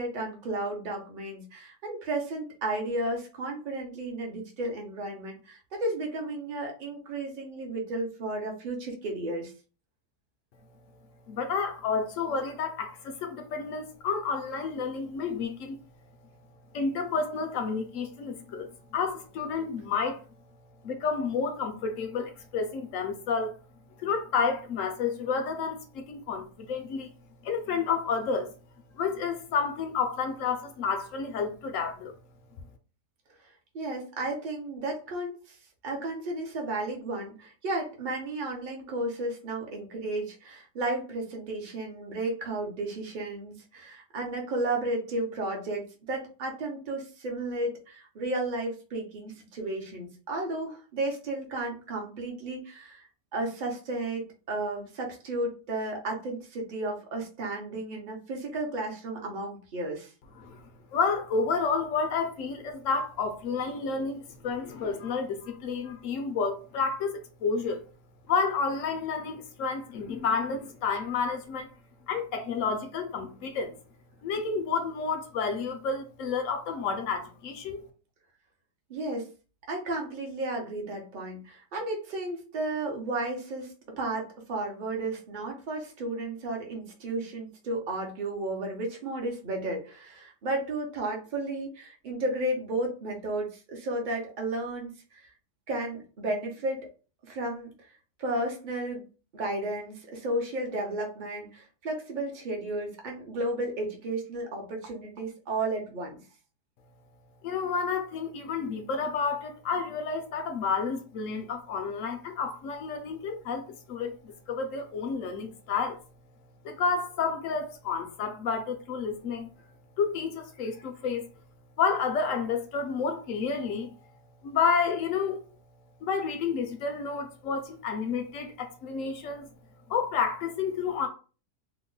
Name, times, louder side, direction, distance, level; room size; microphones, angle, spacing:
voice 1, 0.0-9.5 33.7-35.6 35.8-53.1 53.3-60.1 78.9-79.3 79.7-94.9 95.2-95.3 95.7-96.9 97.3-97.7 98.2-99.0 99.3-106.2, right 2 dB, 45° right, 0.6 m, -33 dB
voice 2, 11.3-15.8 16.7-20.2 20.8-23.5 24.0-27.1 27.4-28.5 28.9-32.1 60.4-67.8 68.3-71.7 72.1-73.7 74.2-77.8 107.4-116.0 116.6-119.5 120.0-121.3 121.8-123.9 124.4-125.4 126.0-129.5 129.9-131.1, left 5 dB, 70° left, 0.8 m, -30 dB
2.9 x 2.1 x 3.8 m
omnidirectional pair, 1.8 m